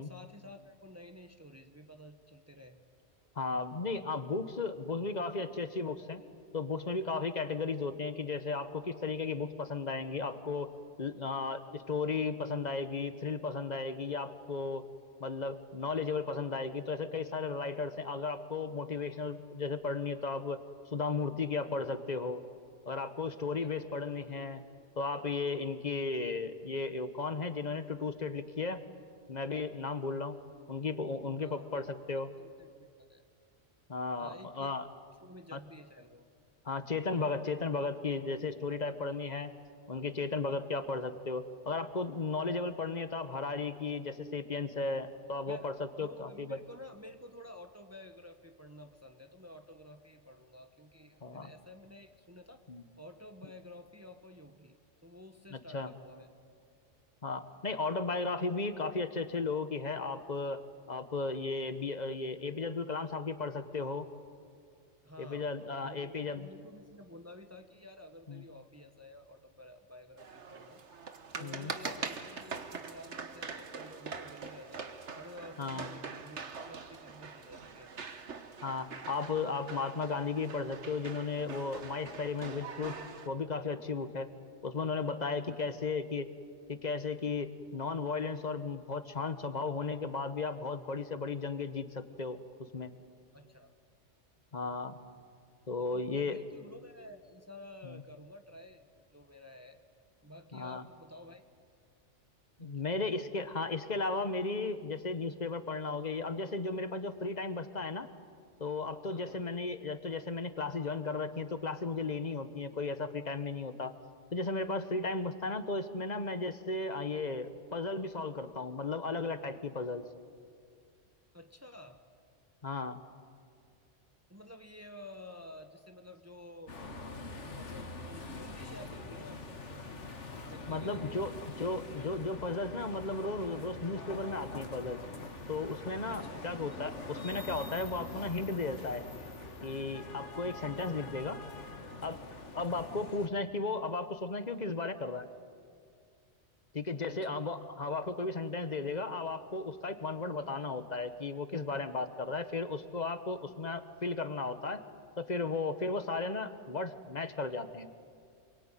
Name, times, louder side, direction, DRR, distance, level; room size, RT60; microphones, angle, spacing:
voice 1, 0.0-2.8 23.6-24.0 31.3-31.9 32.4-33.2 34.2-34.7 35.2-36.3 38.7-39.1 45.5-52.6 53.0-54.8 55.0-56.3 65.0-70.8 71.3-74.9 75.2-78.0 85.5-85.6 93.3-93.7 95.8-99.8 100.2-101.4 102.6-102.8 109.0-109.4 121.3-122.0 124.3-130.0 130.5-131.2 136.1-136.5 142.7-143.0 147.0-147.5, left 1 dB, 15° right, 6 dB, 1.2 m, -52 dB
voice 2, 3.4-6.2 6.5-10.7 11.0-14.8 15.2-20.6 20.9-22.4 22.9-24.6 25.0-28.8 29.3-30.3 30.7-32.3 33.9-34.9 35.5-35.6 36.6-39.5 39.9-46.6 51.2-51.5 52.7-52.8 55.5-55.9 57.2-60.6 60.9-64.1 65.2-66.5 68.3-68.4 71.4-71.7 75.6-75.9 78.6-82.9 83.2-84.3 84.6-86.3 86.7-92.4 92.7-92.9 94.5-95.0 95.7-96.4 97.8-98.0 100.5-100.8 102.6-108.1 108.6-113.9 114.3-120.0 122.6-123.0 127.4-127.6 130.7-131.3 131.6-135.0 135.5-139.0 139.6-141.4 142.0-142.2 142.5-145.3 146.7-154.8 155.2-157.9, left 3 dB, 40° left, 10 dB, 1.3 m, -35 dB
sound 1, 70.2-83.3, right 5 dB, 75° right, 1.6 m, -44 dB
Street City Traffic Busy London Close Perpective, 126.7-143.3, left 3 dB, 80° left, 2.1 m, -44 dB
28.0 x 22.5 x 9.1 m, 2.3 s
omnidirectional pair, 1.2 m